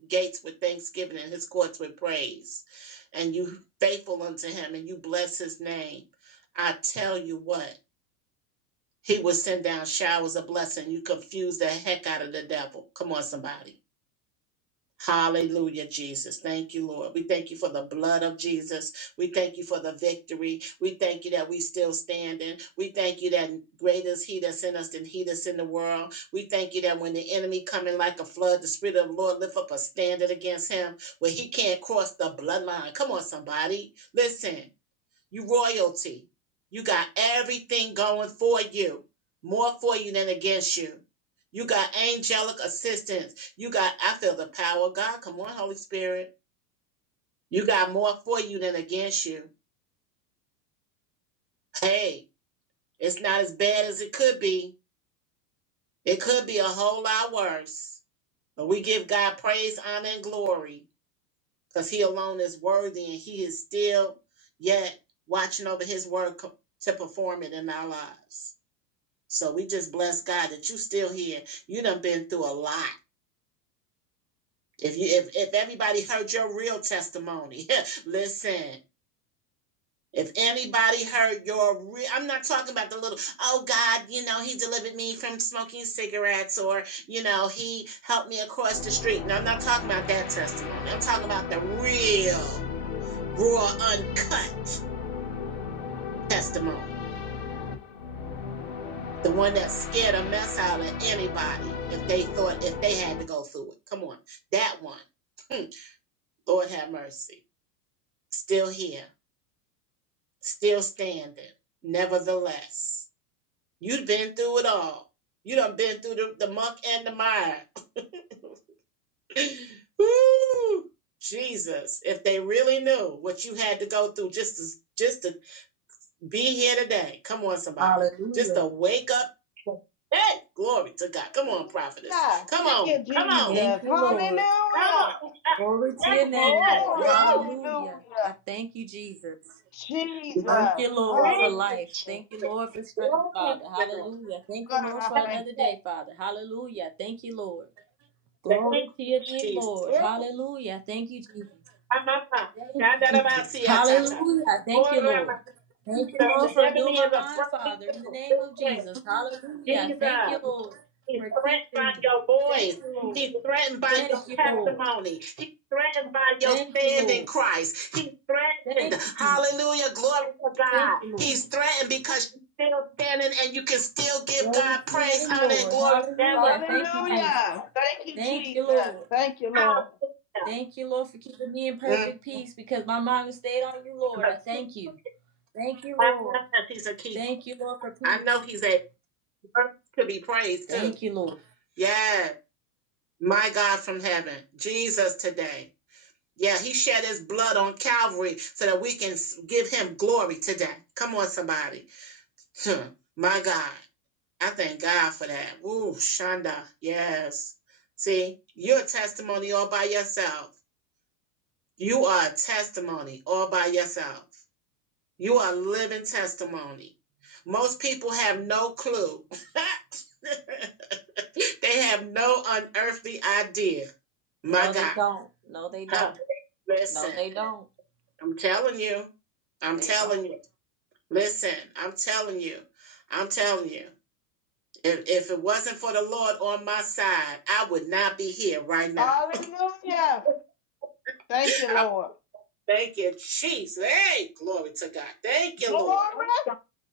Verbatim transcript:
gates with thanksgiving and his courts with praise. And you faithful unto him and you bless his name. I tell you what, he will send down showers of blessing. You confuse the heck out of the devil. Come on, somebody. Hallelujah, Jesus. Thank you, Lord. We thank you for the blood of Jesus. We thank you for the victory. We thank you that we still standing. We thank you that greater is he that's in us than he that's in the world. We thank you that when the enemy coming like a flood, the Spirit of the Lord lift up a standard against him where he can't cross the bloodline. Come on, somebody. Listen, you royalty. You got everything going for you, more for you than against you. You got angelic assistance. You got, I feel the power of God. Come on, Holy Spirit. You got more for you than against you. Hey, it's not as bad as it could be. It could be a whole lot worse. But we give God praise, honor, and glory because he alone is worthy and he is still yet watching over his word to perform it in our lives. So we just bless God that you still here. You done been through a lot. If you, if, if everybody heard your real testimony, listen. If anybody heard your real, I'm not talking about the little, oh God, you know, he delivered me from smoking cigarettes or, you know, he helped me across the street. No, I'm not talking about that testimony. I'm talking about the real, raw, uncut testimony. The one that scared a mess out of anybody if they thought, if they had to go through it. Come on. That one. Lord have mercy. Still here. Still standing. Nevertheless. You've been through it all. You done been through the, the muck and the mire. Woo, Jesus. If they really knew what you had to go through just to, just to be here today. Come on, somebody. Hallelujah. Just to wake up. Hey, glory to God. Come on, prophetess. God, come on. You, come on. Yes, hallelujah. Glory to your name. Hallelujah. I thank you, Jesus. Jesus. Thank you, Lord, for life. Thank you, Lord, for strength, Father. Hallelujah. Thank you, Lord, for another day, Father. Hallelujah. Thank you, Lord. Glory to your name, Lord. Hallelujah. Thank you, Jesus. Hallelujah. Thank you, Lord. Thank you, Lord, for doing my mind, Father, in the name of Jesus. Hallelujah. Thank you, Lord. He's threatened by your voice. He's threatened by your testimony. He's threatened by your stand in Christ. He's threatened. Hallelujah. Glory to God. He's threatened because you're still standing and you can still give God praise, honor, and glory. Hallelujah. Thank you, Jesus. Thank you, Lord. Thank you, Lord, for keeping me in perfect peace because my mind was stayed on you, Lord. I thank you. Thank you, Lord. He's a keeper. Thank you, Lord, for peace. I know he's a to be praised too. Thank you, Lord. Yeah. My God from heaven. Jesus today. Yeah, he shed his blood on Calvary so that we can give him glory today. Come on, somebody. My God. I thank God for that. Ooh, Shonda. Yes. See, you're a testimony all by yourself. You are a testimony all by yourself. You are a living testimony. Most people have no clue. They have no unearthly idea. My no, God. They don't. No, they don't. Listen. No, they don't. I'm telling you. I'm they telling don't. you. Listen, I'm telling you. I'm telling you. If, if it wasn't for the Lord on my side, I would not be here right now. Hallelujah. Thank you, Lord. Thank you, Jesus. Hey, glory to God. Thank you, Lord.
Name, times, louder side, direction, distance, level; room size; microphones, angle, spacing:
voice 1, 0.1-6.0 6.5-7.7 9.0-13.6 15.0-33.9 34.1-34.7 35.3-36.2 36.7-39.0 39.4-41.0 41.5-46.3 47.5-49.5 51.8-52.2 53.0-54.7 56.1-57.9 58.6-60.8 61.7-64.1 64.6-64.9 65.3-66.3 66.8-68.1 69.3-72.9 74.8-78.8 80.1-92.6 93.3-94.8 96.3-96.9 99.2-105.0 105.5-105.9 106.5-107.3 108.3-109.1 110.4-111.5 111.8-112.9 113.8-115.0 115.4-117.6 118.1-118.5 119.3-120.8 121.2-125.6 126.2-127.9 128.4-129.3 129.7-129.8 130.1-132.1 132.5-133.6 134.1-134.2 134.7-135.6 136.0-137.4 140.1-140.2 140.5-140.7 141.2-141.5 141.9-142.0 142.4-142.5 143.0-144.1 145.1-145.2 145.6-145.7 148.5-148.8 149.2-149.6 149.9-150.1 151.9-152.5 152.8-154.2 154.7-155.2 156.2-157.5 158.1-158.8 159.7-160.4 161.1-162.7 163.1-172.3 172.6-176.8 179.5-179.8 180.3-180.5 181.8-182.1 184.2-184.6 186.0-187.2 188.0-188.8 189.5-189.7 190.0-190.9 191.8-192.3 193.2-195.7 196.4-202.2 202.5-202.9 203.2-203.8 204.4-207.5 208.0-210.5 211.8-214.2 215.2-216.9 217.3-220.7 221.3-223.9 224.4-225.0 225.9-226.1 226.7-227.2 228.2-229.1 229.6-230.4 231.1-233.9 234.8-239.1 240.2-240.3 241.4-241.8 242.7-246.0, right 6 dB, 90° right, 1.1 m, -27 dB
sound 1, 88.7-103.2, left 6 dB, 60° left, 1.0 m, -34 dB
voice 2, 127.8-128.7 133.5-134.4 135.6-139.4 140.5-143.1 143.3-147.7 148.4-151.5 152.6-152.8 153.1-153.2 153.6-155.3 155.9-160.8 161.2-161.9 162.5-163.3 163.9-164.8 166.4-167.3 168.7-168.9 169.2-169.4 170.7-171.4 174.4-177.3 178.2-179.1 180.5-185.0 185.5-186.4 187.1-188.2 190.7-191.3 224.5-226.1 226.9-227.7 229.8-230.2, right 8 dB, 35° right, 0.7 m, -29 dB
voice 3, 132.1-135.1 136.1-138.3 139.7-140.8 141.1-141.6 142.1-142.2 144.7-145.4 176.4-179.8 239.0-240.3 241.3-242.1 245.7-246.6, left 8 dB, 40° left, 0.4 m, -26 dB
2.9 x 2.6 x 3.7 m
hypercardioid pair, 95°, 50 cm